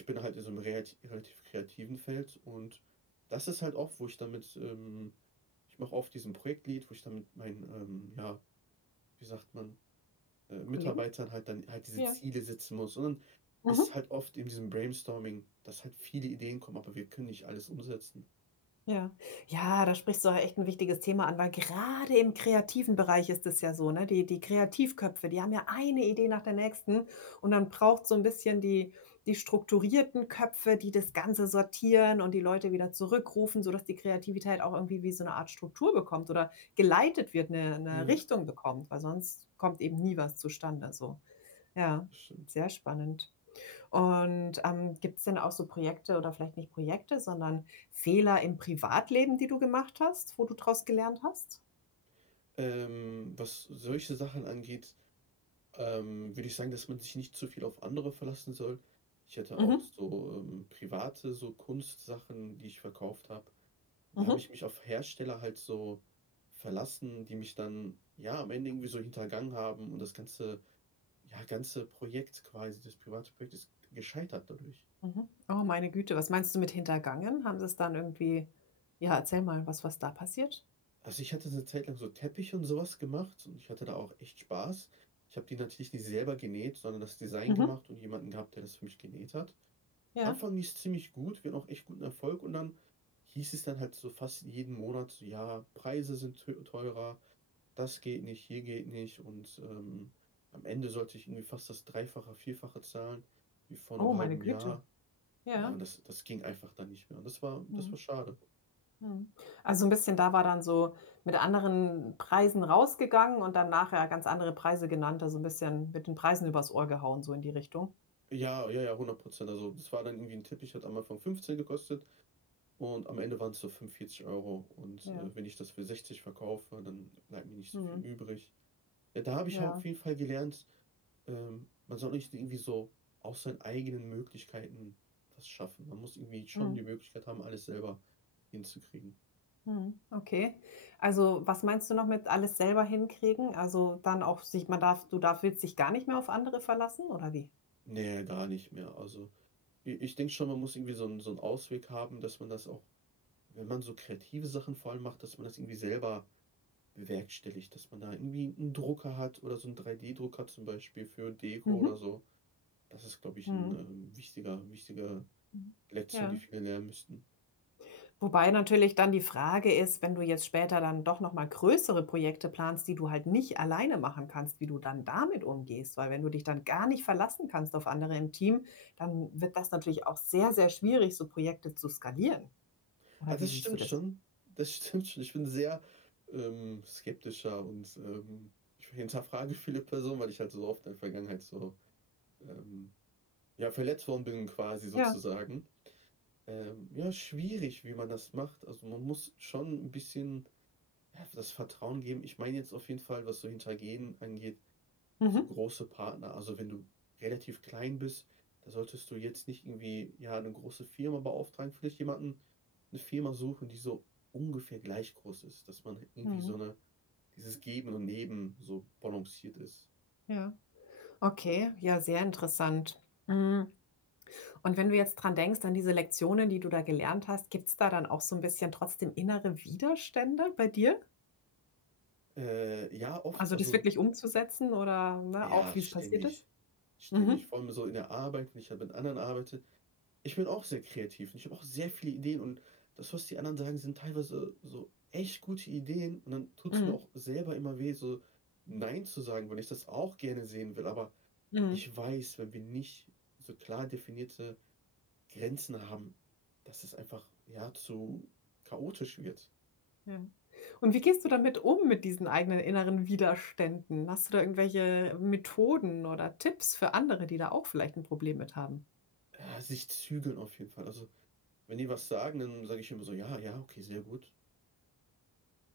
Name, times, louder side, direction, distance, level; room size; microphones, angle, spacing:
voice 1, 0.0-2.8 3.3-5.1 5.8-8.4 9.2-9.7 10.5-13.4 13.7-18.2 37.9-38.2 42.1-42.4 52.6-54.9 55.7-58.8 59.3-59.7 60.0-63.4 64.2-66.0 66.5-70.8 71.2-72.2 72.5-73.6 73.9-74.8 81.0-85.0 85.3-89.5 90.2-92.7 93.3-97.3 97.8-100.1 100.5-103.2 103.7-104.8 105.6-108.4 118.3-122.2 122.8-128.5 129.1-130.8 131.3-132.9 133.2-134.9 135.4-138.0 138.5-139.1 147.9-149.3 149.8-152.8 153.5-156.2 157.0-162.2 162.9-165.2 165.9-167.2 183.0-184.2 184.5-188.5 188.8-191.7 192.4-192.9 193.6-196.1 196.5-200.4 201.1-204.5 205.6-206.9 207.2-208.4 208.7-212.4 212.9-214.0 214.3-216.7 217.4-219.8 232.4-233.8 235.4-236.4 237.0-239.6 240.2-244.8 245.1-248.3 248.7-251.1 251.7-253.0 253.4-254.5 255.3-256.1 256.7-258.3 258.6-259.5 269.3-271.1 271.7-274.3, right 4 dB, 15° right, 1.0 m, -41 dB
voice 2, 18.9-39.3 39.6-41.2 41.8-42.1 42.6-43.2 43.5-51.4 59.6-59.8 64.2-64.5 75.0-78.5 79.0-80.6 87.5-87.7 90.2-90.4 104.0-104.8 105.5-105.8 107.7-107.9 109.0-117.9 125.0-125.3 127.7-128.0 129.5-129.8 136.6-136.8 139.7-147.4 161.7-161.9 163.5-163.8 165.5-165.7 166.1-166.4 167.8-182.5 183.2-183.6 195.0-195.2 205.2-205.5 216.2-216.5 220.3-220.6 220.9-222.9 223.3-223.7 224.3-231.0 233.4-236.3 237.1-237.5 246.7-247.0 251.5-251.8 260.1-268.8, left 6 dB, 45° left, 0.5 m, -31 dB
3.0 x 2.4 x 2.2 m
cardioid pair, 70°, 44 cm